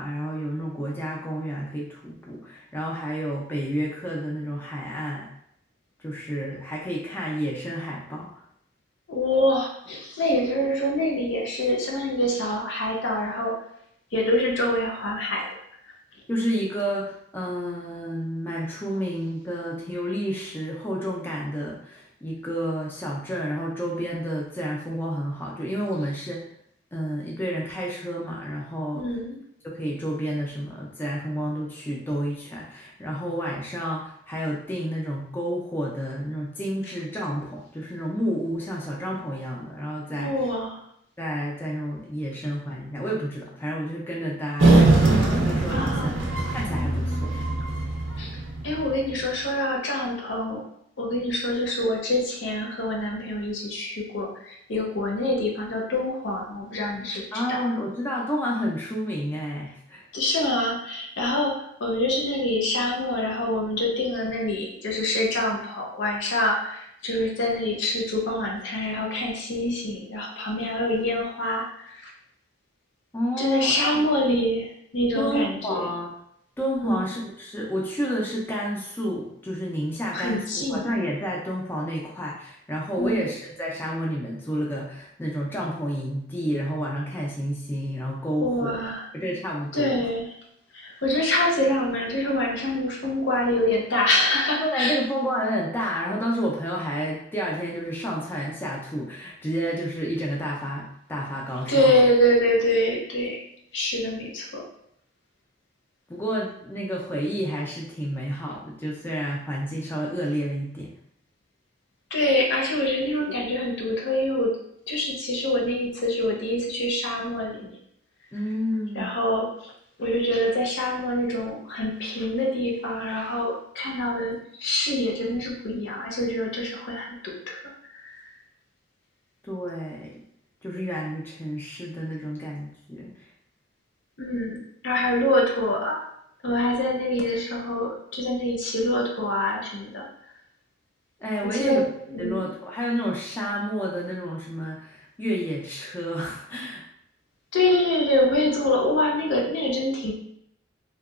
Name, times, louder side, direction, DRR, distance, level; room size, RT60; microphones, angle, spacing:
voice 1, 0.0-5.4 6.0-8.3 16.3-26.5 26.9-29.1 29.6-40.5 41.2-46.3 46.5-47.3 57.3-60.1 73.1-73.9 75.2-76.1 76.6-90.1 94.6-102.0 106.1-110.9 118.3-119.1 129.4-130.2 130.6-133.3 141.2-141.8 142.2-146.9, equal, 10° left, -4 dB, 0.3 m, -30 dB
voice 2, 9.1-13.5 14.1-15.5 28.9-29.4 40.2-40.8 45.7-46.1 48.2-48.3 48.6-50.6 51.0-57.6 60.1-72.1 73.4-75.9 76.8-77.0 80.1-80.9 82.9-83.2 88.4-89.1 89.7-90.3 90.7-95.0 101.7-103.4 103.7-104.6 112.1-114.5 114.9-117.7 118.9-119.7 120.0-127.6 127.9-128.3 134.2-136.0 136.4-140.0 141.4-142.4 147.5-150.1, left 1 dB, 65° left, -1 dB, 0.7 m, -25 dB
sound 1, 44.6-49.1, right 2 dB, 75° right, 0.5 m, -22 dB
2.7 x 2.2 x 2.3 m, 0.71 s
head